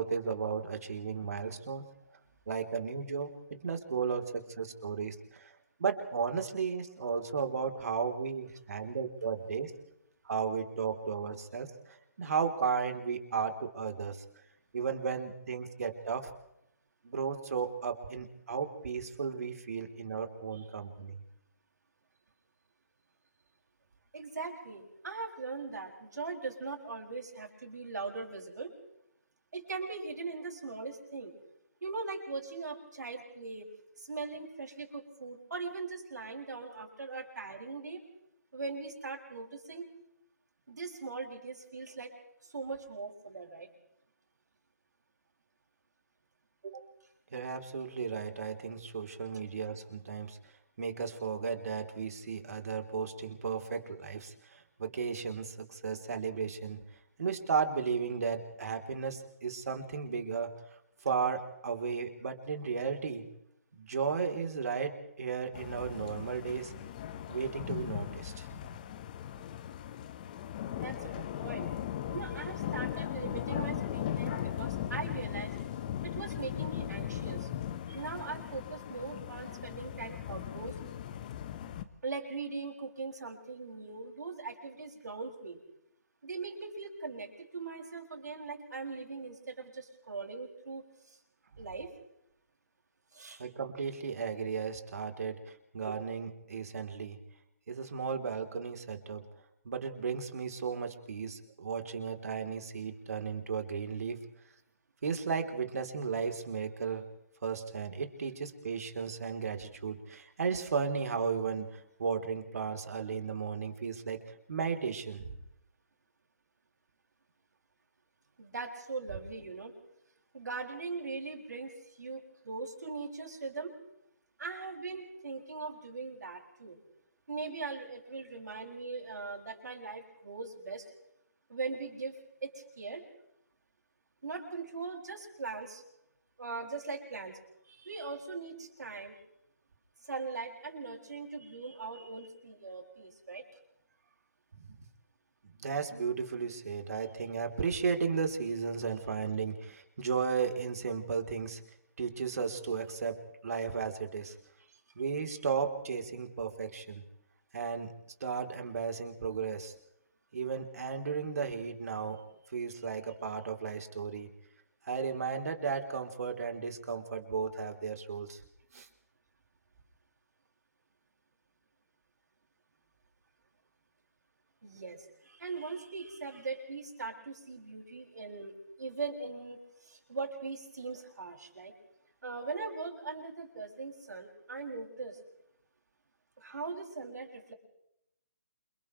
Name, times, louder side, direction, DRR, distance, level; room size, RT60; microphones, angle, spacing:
voice 1, 0.0-1.9 2.5-5.5 5.8-9.7 10.2-14.2 14.7-16.3 17.0-21.2 46.6-46.9 47.3-50.4 50.8-56.8 57.2-60.6 61.0-63.3 63.8-66.7 67.3-68.5 93.4-97.2 97.7-99.3 99.7-104.2 105.0-107.1 107.4-114.2 114.5-115.3 144.6-144.7 145.6-151.6 152.0-154.3 155.0-157.0 157.5-157.9 158.2-159.7 160.3-162.2 162.5-164.3 164.9-168.4 168.7-168.9, right 6 dB, 60° right, 5 dB, 3.8 m, -34 dB
voice 2, 24.1-28.7 29.5-31.3 31.8-33.7 34.0-38.1 38.5-39.9 40.7-42.1 42.4-43.7 70.7-71.7 72.1-75.5 76.0-77.5 77.9-80.7 82.0-85.6 86.2-91.2 91.6-91.9 93.1-93.4 118.4-119.7 120.3-123.7 124.4-126.8 127.3-130.8 131.5-132.2 132.4-133.0 134.2-135.8 136.4-137.4 137.6-139.2 140.0-143.4 162.8-162.9 168.7-168.8 174.6-181.7 182.2-185.2 186.4-187.5, right 4 dB, 90° right, 1 dB, 7.1 m, -40 dB
sound 1, 65.5-81.8, left 10 dB, 30° left, 1.3 m, -38 dB
29.0 x 29.0 x 3.3 m, 0.80 s
hypercardioid pair, 165°, 9 cm